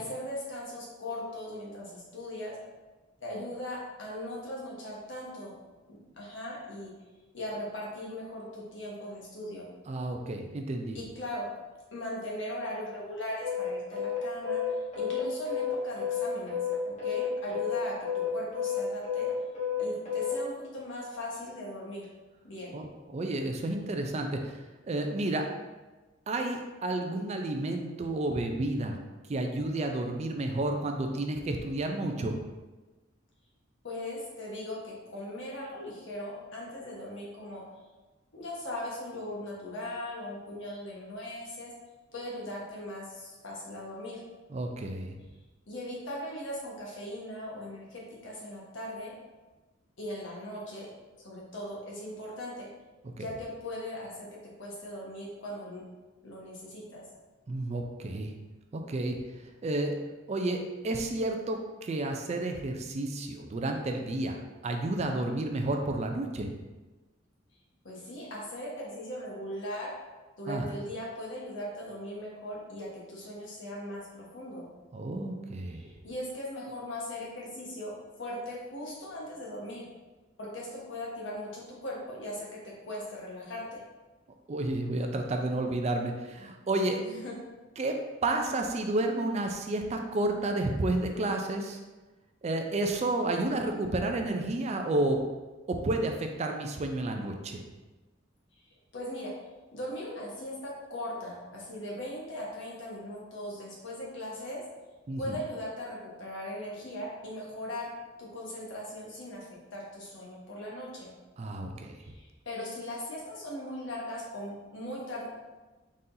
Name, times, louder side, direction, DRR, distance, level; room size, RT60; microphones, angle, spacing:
voice 1, 0.0-2.6 3.2-5.5 5.9-6.9 7.3-9.7 10.9-11.5 11.9-17.9 18.3-19.3 19.8-22.1 22.4-22.8 33.8-37.6 38.3-41.7 42.1-44.2 45.7-49.1 50.0-50.9 51.2-52.7 53.2-54.3 54.6-55.8 56.2-57.0 67.8-69.9 70.4-74.7 75.7-77.9 78.2-79.8 80.4-82.5 82.8-83.8 87.0-87.3 98.9-99.3 99.7-104.6 105.2-107.9 108.2-111.1 112.0-115.3, left 1 dB, 70° left, -4 dB, 1.2 m, -39 dB
voice 2, 9.9-11.0 22.7-24.6 24.9-25.5 26.3-29.0 29.3-32.4 44.5-45.2 53.2-53.3 57.5-58.3 58.7-59.2 59.6-60.0 60.3-66.5 70.5-70.7 74.9-75.9 84.5-87.0 87.8-91.8 92.4-95.2 95.7-97.6 105.1-105.4 111.4-112.0, right 2 dB, 35° right, 4 dB, 0.4 m, -31 dB
sound 1, 13.4-20.3, left 9 dB, 35° left, 1.2 m, -31 dB
4.1 x 3.8 x 2.6 m, 1.2 s
head